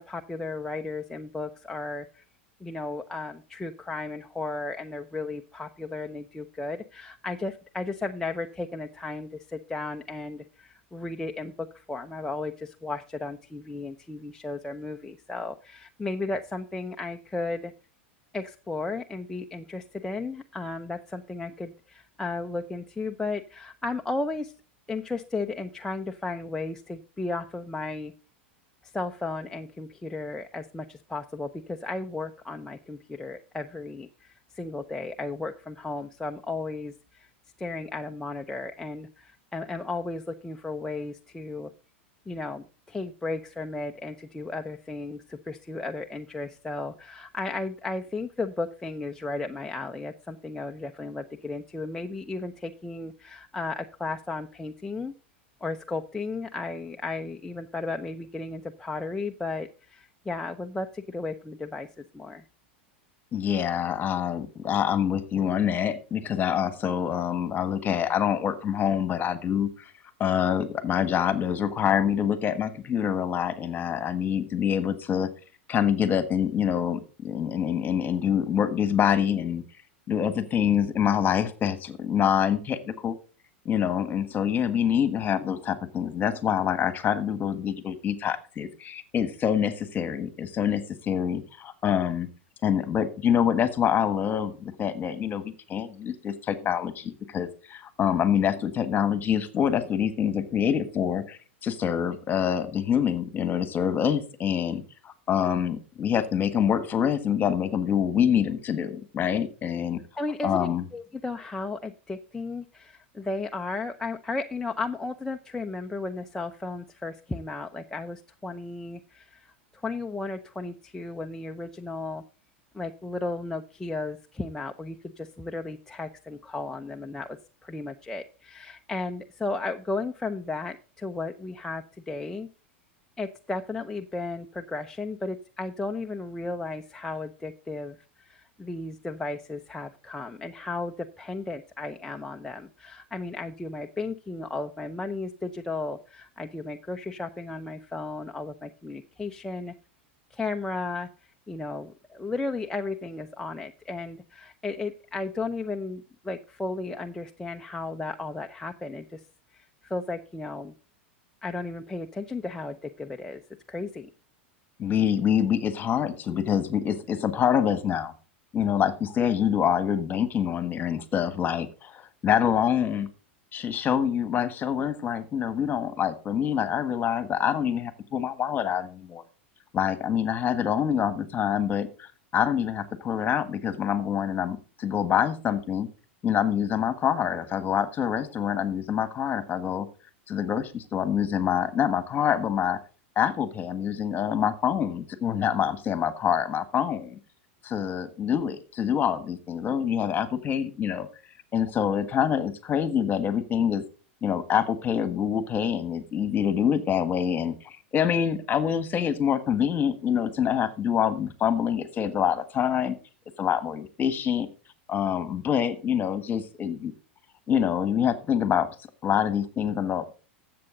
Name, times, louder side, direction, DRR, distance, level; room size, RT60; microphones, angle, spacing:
voice 1, 0.0-2.2 2.6-17.7 18.3-24.5 24.9-28.1 28.8-37.3 37.6-41.7 42.3-55.1 55.6-62.4 110.2-122.2 122.7-132.5 133.2-149.7 150.3-151.1 151.5-159.2 159.5-160.7 161.4-163.4 163.7-164.1, left 3 dB, 10° left, 3 dB, 0.6 m, -34 dB
voice 2, 63.3-69.9 70.2-75.3 75.7-79.6 80.1-83.2 83.6-92.3 92.6-110.0 110.4-110.8 164.8-168.1 168.5-173.1 173.5-179.2 179.7-185.9 186.2-189.9 190.3-192.8 193.1-197.2 197.6-201.1 201.5-203.8 204.2-213.0 213.4-214.5 214.9-216.9 217.5-218.7 219.0-220.1, left 9 dB, 30° left, 12 dB, 1.5 m, -26 dB
13.0 x 7.7 x 3.8 m, 0.36 s
hypercardioid pair, 110°, 7 cm